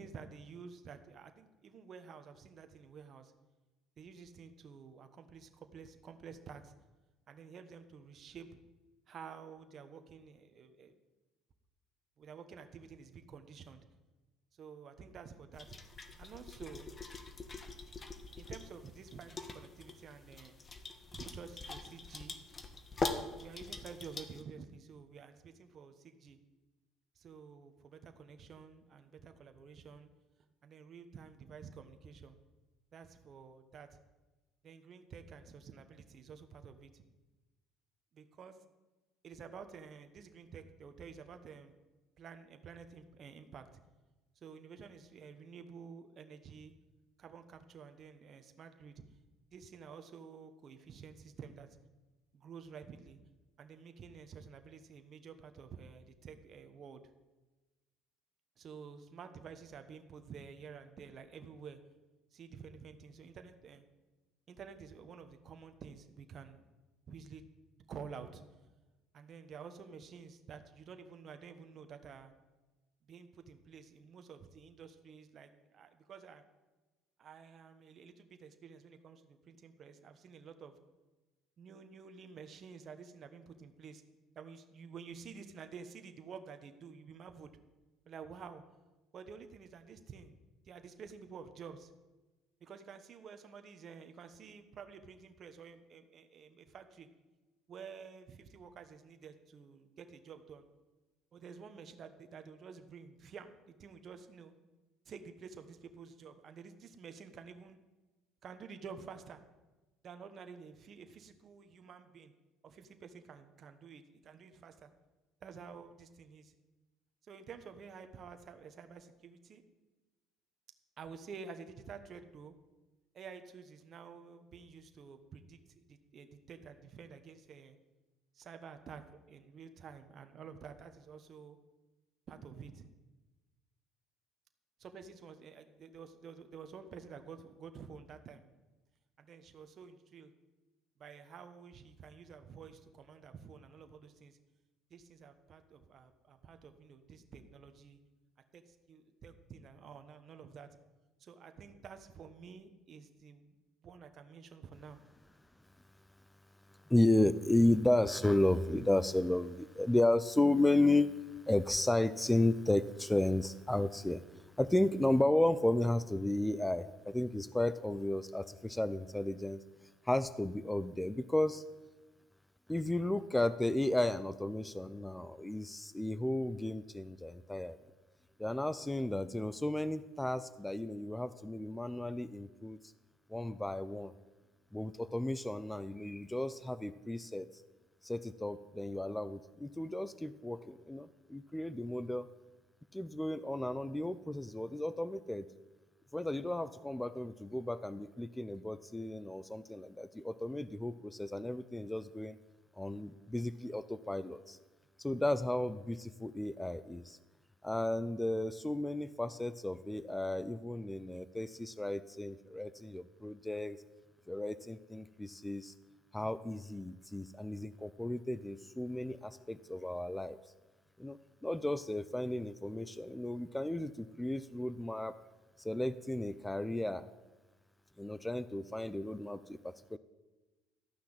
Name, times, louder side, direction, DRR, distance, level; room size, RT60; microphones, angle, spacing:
voice 1, 0.0-3.3 4.0-6.7 7.3-8.6 9.1-10.9 12.2-13.9 14.6-15.8 16.2-16.9 18.4-20.6 21.1-22.4 23.4-26.4 27.2-30.1 30.6-32.4 32.9-34.0 34.6-37.0 38.1-38.6 39.2-41.7 42.2-43.7 44.4-46.7 47.2-49.0 49.5-51.8 52.3-53.2 53.6-57.0 58.6-61.8 62.3-63.8 64.5-66.6 67.1-67.4 67.9-68.4 69.1-72.3 73.1-76.4 77.2-80.8 81.6-84.0 84.3-87.5 88.1-88.6 89.1-90.3 90.6-91.9 92.6-97.1 97.7-100.6 101.3-104.5 105.0-107.8 108.4-109.4 110.0-112.3 112.6-114.9 115.4-116.5 117.2-119.6 121.0-122.5 123.1-127.8 128.3-131.6 132.3-132.9 134.8-138.4 139.2-140.3 141.0-144.4 144.9-148.0 148.5-150.7 151.2-153.6 153.8-155.0, right 6 dB, 45° right, 7 dB, 1.2 m, -51 dB
sound 1, 15.6-24.4, left 3 dB, 30° left, 1.3 m, -43 dB
voice 2, 156.9-161.2 161.5-164.2 164.6-169.6 170.1-171.6 172.7-177.8 178.4-182.8 183.3-184.1 184.7-187.6 188.0-192.3 192.9-195.5 196.1-202.4 202.8-204.6 205.0-207.2 207.6-213.8 214.3-215.7 216.1-220.4 221.0-225.1 225.6-227.0 228.0-230.0, left 1 dB, 5° left, 14 dB, 0.5 m, -33 dB
13.0 x 5.9 x 8.7 m, 1.1 s
supercardioid pair, 100°, 0 cm